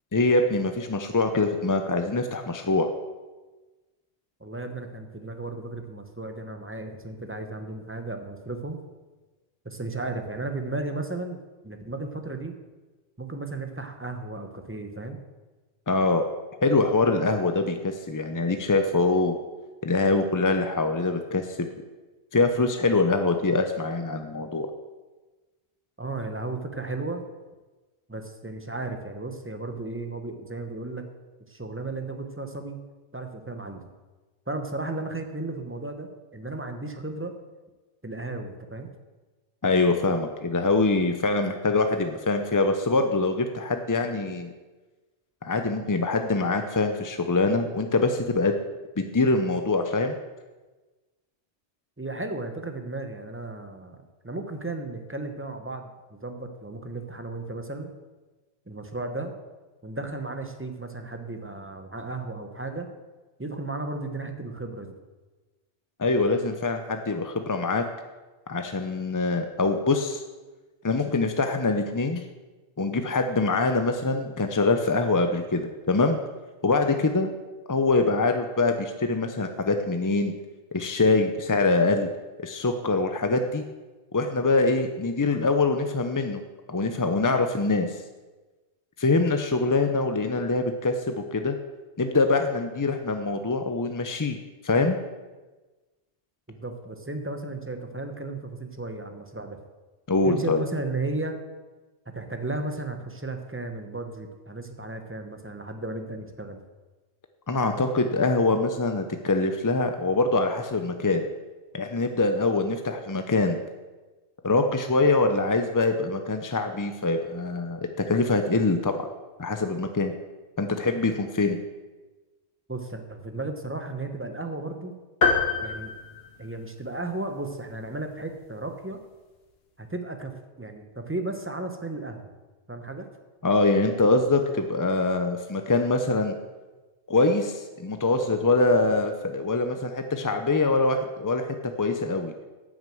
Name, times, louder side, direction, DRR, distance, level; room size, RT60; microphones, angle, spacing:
voice 1, 0.1-2.9 15.9-16.2 16.6-19.3 19.8-21.7 22.3-24.7 39.6-44.5 45.4-48.5 49.0-50.2 66.0-67.9 68.5-70.2 70.8-72.2 72.8-76.2 76.6-77.3 77.7-80.3 80.7-82.1 82.4-83.7 84.1-86.4 86.7-88.0 89.0-91.6 92.0-94.4 94.6-95.0 100.1-100.6 107.5-111.3 111.7-113.6 114.4-119.1 119.4-120.1 120.6-121.6 133.4-136.3 137.1-142.3, left 3 dB, 30° left, 6 dB, 0.3 m, -24 dB
voice 2, 4.4-8.8 9.6-11.4 11.6-12.5 13.2-15.2 26.0-27.2 28.1-31.0 31.5-32.8 33.1-33.9 34.5-37.3 38.0-38.9 52.0-57.9 58.7-59.3 59.8-62.9 63.4-64.9 96.5-99.6 100.2-101.4 102.1-106.6 122.7-124.9 125.6-125.9 126.4-129.0 129.8-132.3 132.7-133.1, right 2 dB, 10° right, 6 dB, 0.8 m, -34 dB
sound 1, 125.2-127.0, left 4 dB, 60° left, 1.4 m, -26 dB
8.9 x 6.4 x 7.7 m, 1.2 s
omnidirectional pair, 1.2 m